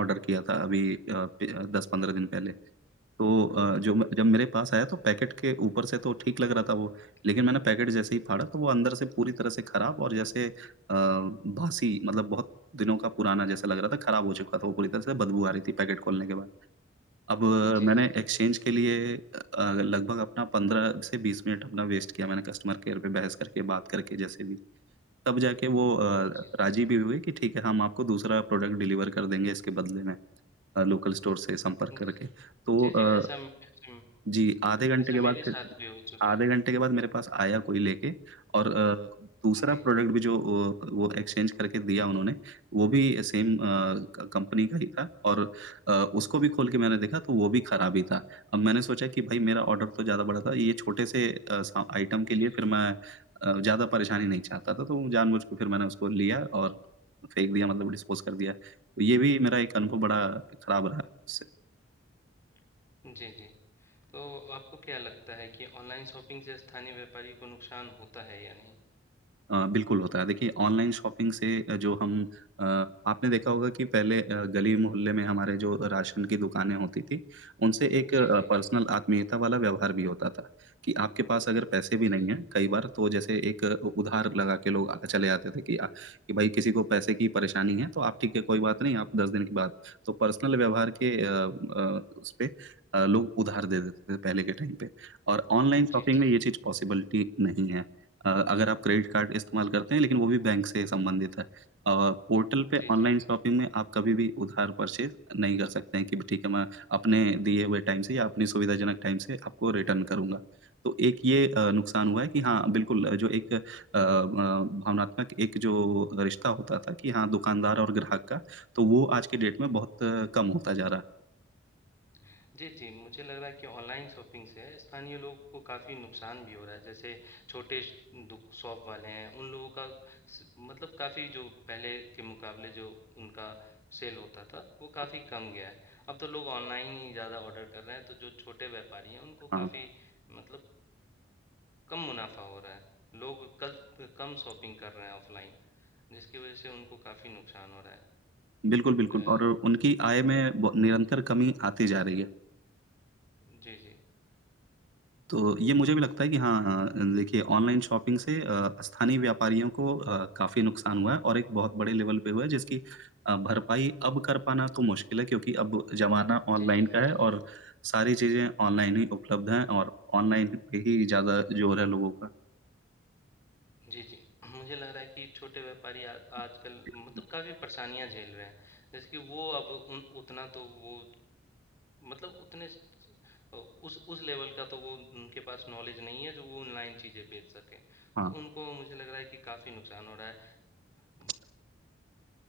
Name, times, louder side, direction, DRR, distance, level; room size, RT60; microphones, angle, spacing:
voice 1, 0.0-2.5 3.2-6.9 7.2-12.4 12.7-16.5 17.3-24.6 25.3-30.2 30.7-32.1 32.7-33.2 34.3-35.3 36.2-39.1 39.4-56.8 57.4-58.5 59.0-61.0 61.3-61.4 69.5-72.3 72.6-80.5 80.9-97.8 98.2-101.4 101.9-110.4 110.8-121.0 139.5-139.7 148.6-152.3 155.3-172.3 188.2-188.3, right 3 dB, 80° right, 16 dB, 0.9 m, -27 dB
voice 2, 17.6-18.1 26.2-26.5 31.9-32.1 32.7-34.0 35.0-36.4 39.5-39.8 52.3-52.5 63.0-68.8 78.1-78.5 82.1-82.2 95.8-96.0 102.8-103.1 122.2-140.6 141.9-142.8 143.1-145.5 146.1-148.0 149.1-149.4 153.4-154.0 166.5-167.0 173.8-181.1 182.0-182.8 183.1-190.6 191.2-191.3, left 2 dB, 15° left, 6 dB, 4.4 m, -44 dB
25.5 x 20.0 x 8.4 m, 0.76 s
head